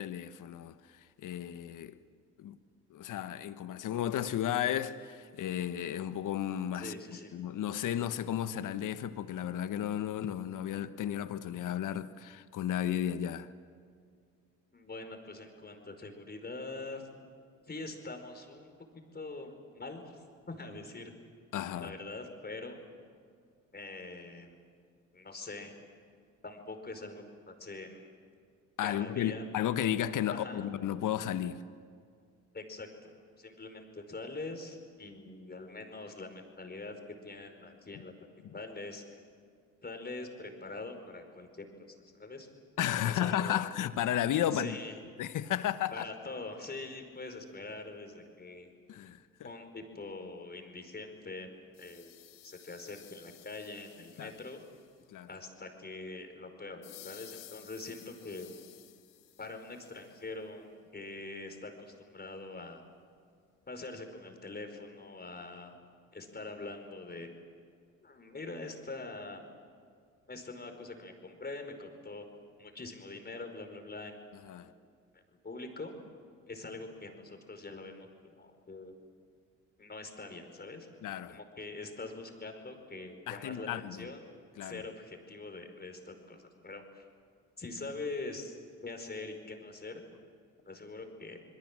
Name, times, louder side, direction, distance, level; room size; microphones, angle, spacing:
voice 1, 0.0-2.0 2.4-2.6 2.9-7.0 7.3-13.5 21.5-21.9 28.8-31.6 38.4-38.5 42.8-44.8 45.2-46.0 48.9-49.5 54.2-54.3 55.1-55.3 74.4-74.7 81.0-81.4 83.3-84.1 84.6-84.8, left 10 dB, 60° left, 1.3 m, -33 dB
voice 2, 6.7-7.4 14.7-17.1 17.7-18.7 19.1-20.2 20.5-21.1 21.7-22.8 23.7-24.5 25.1-25.7 26.4-28.1 28.8-29.4 30.3-30.6 32.5-33.1 33.4-36.9 37.2-38.1 38.5-39.2 39.8-41.9 42.1-42.5 43.0-43.6 44.5-44.9 45.9-48.7 49.4-54.6 55.3-58.5 59.4-62.8 63.7-65.8 66.1-67.3 68.0-69.4 70.3-72.3 72.6-74.1 74.7-74.8 75.4-76.0 76.5-79.0 79.8-80.9 81.3-84.2 84.6-87.0 87.6-88.5 88.8-90.0 90.7-91.4, left 3 dB, 30° left, 5.1 m, -44 dB
sound 1, 51.7-55.1 56.8-60.3, left 15 dB, 90° left, 1.4 m, -55 dB
28.0 x 21.5 x 7.6 m
supercardioid pair, 65°, 34 cm